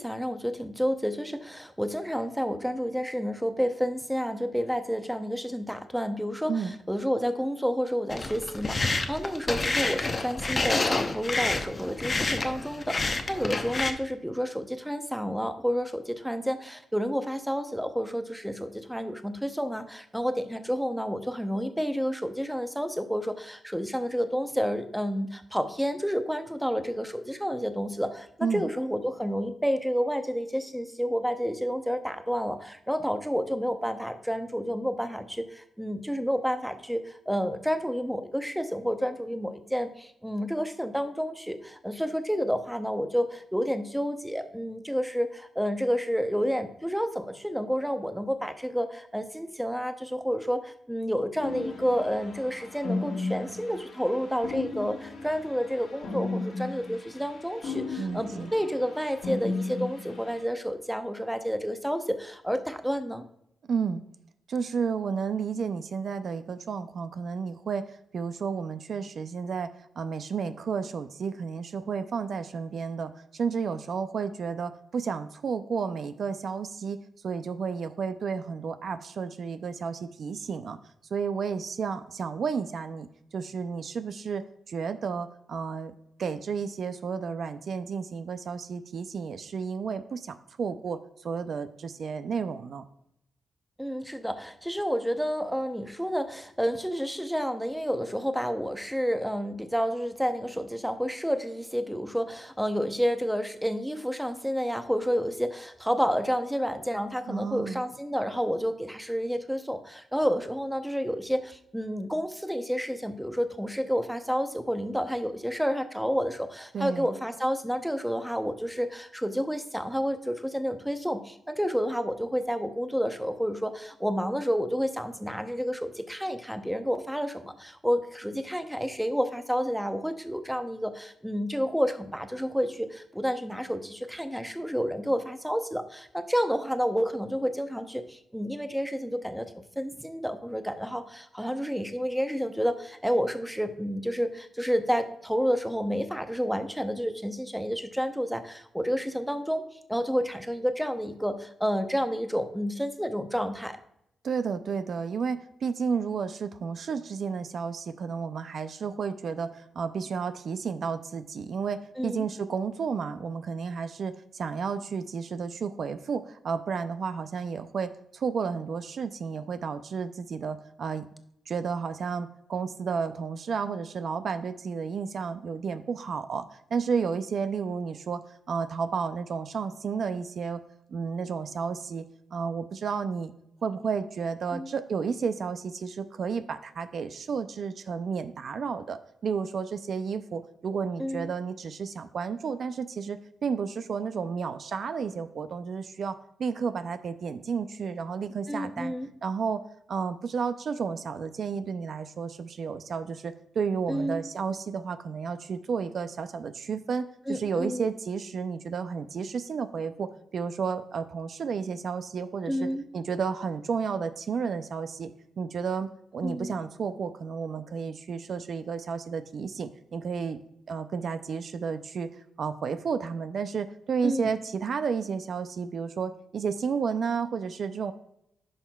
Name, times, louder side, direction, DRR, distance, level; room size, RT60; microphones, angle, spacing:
voice 1, 0.0-6.5 6.9-63.3 93.8-139.5 139.8-149.6 149.9-153.8 162.0-162.3 184.5-184.7 191.0-191.3 198.5-199.1 203.9-204.2 207.3-207.8 212.5-212.8 216.2-216.5 224.0-224.3, equal, ahead, 8 dB, 0.7 m, -30 dB
sound 1, 8.1-13.9, left 3 dB, 35° left, 0.7 m, -29 dB
sound 2, 51.4-60.4, left 3 dB, 80° left, 1.6 m, -35 dB
voice 2, 58.0-58.5 63.6-64.0 64.5-67.9 68.1-77.0 77.2-80.8 81.1-83.1 83.3-85.9 86.2-91.0 91.2-92.8 107.3-107.8 116.7-117.1 154.2-171.0 171.5-176.5 176.7-180.6 180.9-182.0 182.3-183.3 183.6-198.9 199.2-199.6 199.9-215.1 215.4-220.4 220.7-222.1 222.4-227.9, right 6 dB, 65° right, 10 dB, 0.4 m, -32 dB
10.5 x 5.7 x 2.3 m, 0.77 s
cardioid pair, 85°, 0 cm